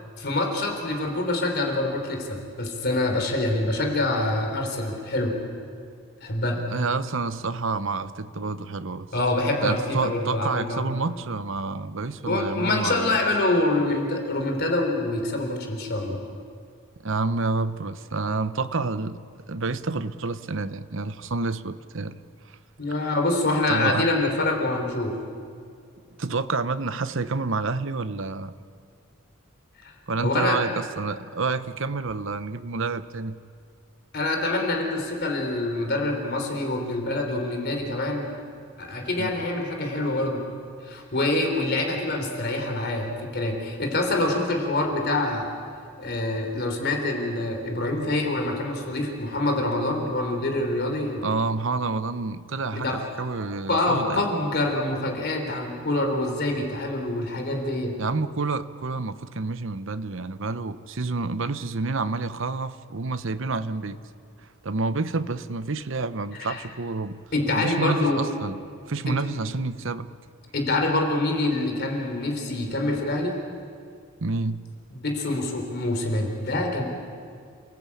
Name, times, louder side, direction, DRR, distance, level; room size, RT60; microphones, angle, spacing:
voice 1, 0.2-5.4 6.2-6.6 9.1-10.9 12.2-16.2 22.8-25.2 29.8-29.9 30.2-30.6 34.1-38.3 38.8-40.4 40.8-45.5 46.0-51.2 52.7-53.0 53.7-57.9 66.4-66.6 67.3-68.2 69.1-69.2 70.5-73.4 74.9-76.9, left 2 dB, 50° left, 3 dB, 3.7 m, -26 dB
voice 2, 6.5-9.1 9.6-13.2 17.0-22.2 22.5-22.6 23.7-24.1 26.2-28.6 30.1-33.4 39.2-39.5 51.2-54.3 58.0-64.0 64.4-67.2 67.5-68.6 68.9-70.1 74.2-74.6, right 3 dB, 60° right, 12 dB, 0.9 m, -29 dB
29.0 x 17.5 x 8.6 m, 2.3 s
head